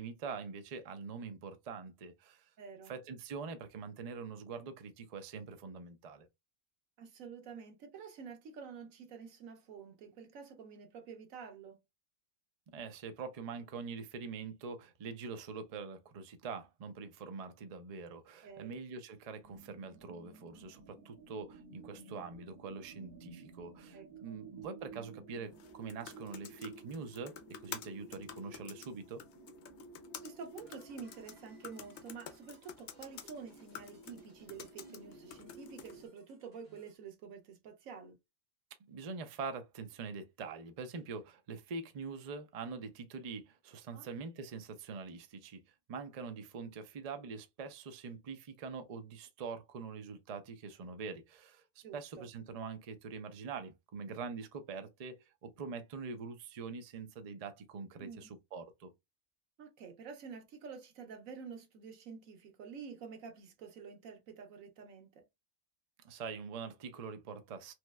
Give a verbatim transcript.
Vita invece ha il nome importante. Fai Vero. attenzione perché mantenere uno sguardo critico è sempre fondamentale. Assolutamente, però se un articolo non cita nessuna fonte, in quel caso conviene proprio evitarlo. Eh, se proprio manca ogni riferimento, leggilo solo per curiosità, non per informarti davvero. È Okay. meglio cercare conferme altrove, forse, soprattutto in questo ambito, quello scientifico. Ecco. Mhmm, vuoi per caso capire come nascono le fake news? E così ti aiuto a riconoscerle subito? Questo punto sì, mi interessa anche molto, ma soprattutto quali sono i segnali tipici delle fake news scientifiche e soprattutto poi quelle sulle scoperte spaziali? Bisogna fare attenzione ai dettagli. Per esempio, le fake news hanno dei titoli Ah, sostanzialmente sensazionalistici, mancano di fonti affidabili e spesso semplificano o distorcono risultati che sono veri. Spesso giusto. presentano anche teorie marginali, come grandi scoperte, o promettono rivoluzioni senza dei dati concreti a Mm. supporto. Ok, però se un articolo cita davvero uno studio scientifico, lì come capisco se lo interpreta correttamente? Sai, un buon articolo riporta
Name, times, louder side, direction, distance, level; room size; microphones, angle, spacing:
voice 1, 0.0-2.5 2.9-6.3 12.7-29.2 38.9-45.6 45.9-58.9 66.0-67.7, right 5 dB, 55° right, 0.4 m, -44 dB
voice 2, 2.6-2.9 7.0-11.8 18.4-18.8 23.9-24.4 30.2-38.2 43.9-44.1 51.8-52.2 58.0-58.3 59.6-65.2, right 6 dB, 85° right, 1.2 m, -49 dB
sound 1, 19.4-36.1, right 3 dB, 10° left, 1.7 m, -55 dB
sound 2, 25.5-36.0, left 9 dB, 65° left, 0.8 m, -51 dB
sound 3, 30.5-37.0, right 2 dB, 40° right, 1.1 m, -63 dB
3.1 x 3.0 x 2.2 m
omnidirectional pair, 1.4 m